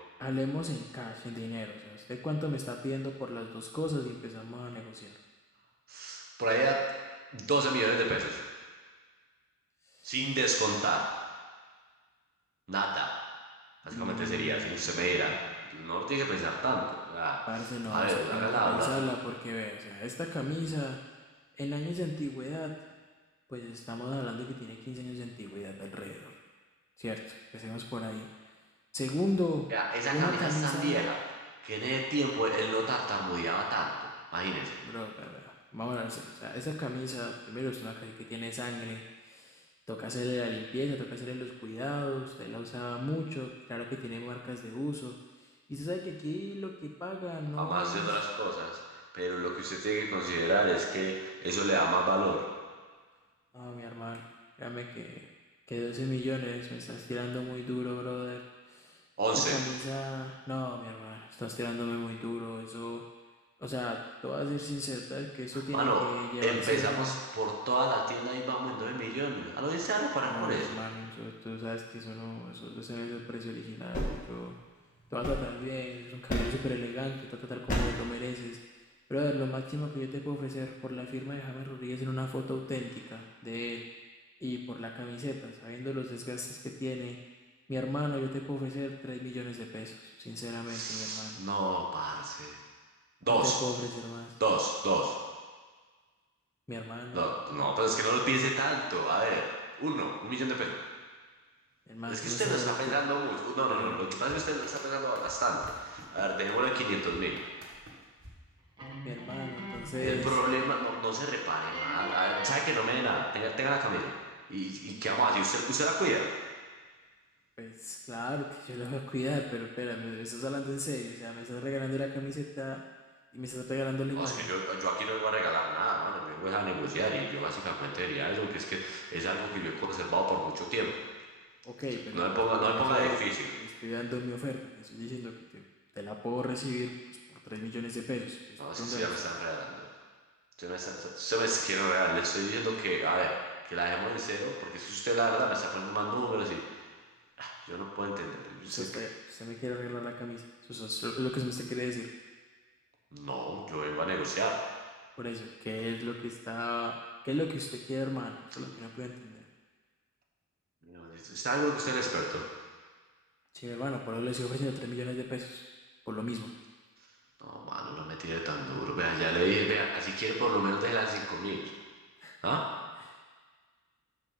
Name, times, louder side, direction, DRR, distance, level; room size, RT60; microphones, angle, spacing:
voice 1, 0.2-5.2 9.9-10.1 13.9-15.4 17.5-21.0 21.6-22.7 23.5-26.4 27.0-28.5 28.9-29.7 30.1-31.0 34.8-48.2 53.5-54.3 54.6-55.2 55.7-58.4 58.7-59.0 59.5-63.0 63.6-67.2 70.2-74.5 75.1-78.6 79.1-83.8 84.4-87.2 87.7-91.4 93.3-94.4 96.7-97.3 101.9-102.8 103.7-104.1 109.0-110.4 117.6-122.8 123.3-124.5 131.6-133.2 133.6-135.6 136.0-139.3 148.7-152.1 155.2-157.0 157.2-159.5 163.5-165.6 166.1-166.5 172.2-172.4 173.0-173.2, left 1 dB, 15° left, 2 dB, 0.5 m, -37 dB
voice 2, 5.9-6.8 7.3-8.4 10.0-11.1 12.7-13.1 13.8-15.4 15.7-16.8 17.1-19.0 29.7-31.2 31.6-34.8 47.6-52.5 59.2-59.6 65.5-66.0 66.4-70.8 90.7-92.6 93.2-93.6 94.4-95.2 97.1-99.5 99.8-100.8 102.1-107.4 110.0-114.1 114.5-116.3 124.2-130.9 132.1-133.5 138.6-139.9 140.6-143.3 143.7-146.6 147.4-148.9 153.1-154.6 160.9-162.5 167.4-171.7 172.4-172.6, right 2 dB, 45° right, 2 dB, 1.1 m, -31 dB
sound 1, 73.7-75.9 76.3-76.8 77.7-78.1, equal, 40° left, 1.6 m, -34 dB
sound 2, 104.3-109.1 109.7-110.9, right 1 dB, 60° right, 1.8 m, -51 dB
sound 3, 108.8-111.0 111.2-111.4 111.7-113.3, right 2 dB, 20° right, 1.6 m, -41 dB
13.5 x 4.9 x 4.0 m, 1.4 s
head